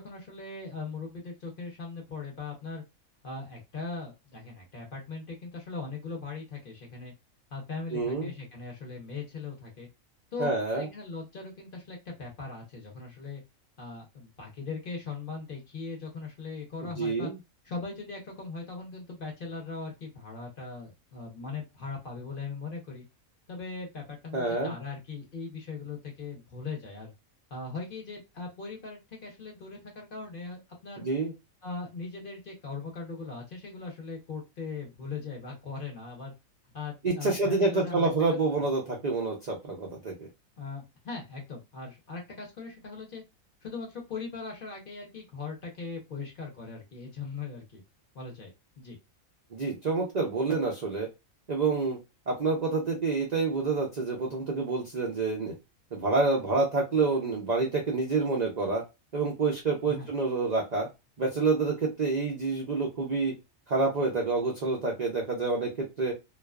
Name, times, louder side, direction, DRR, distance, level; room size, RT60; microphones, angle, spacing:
voice 1, 0.0-2.8 3.2-7.1 7.5-9.9 10.3-13.4 13.8-17.3 17.6-23.0 23.5-27.1 27.5-31.1 31.6-36.3 36.7-38.1 40.6-43.2 43.6-47.8 48.1-49.0 59.9-60.1, left 4 dB, 50° left, 0 dB, 0.7 m, -39 dB
voice 2, 7.9-8.3 10.4-10.9 16.8-17.4 24.3-24.7 31.0-31.3 37.0-40.3 49.5-51.1 51.5-52.0 52.3-55.5 55.9-58.8 59.1-60.9 61.2-63.3 63.7-66.1, right 3 dB, 80° right, -1 dB, 0.3 m, -28 dB
2.4 x 2.3 x 2.2 m, 0.24 s
omnidirectional pair, 1.5 m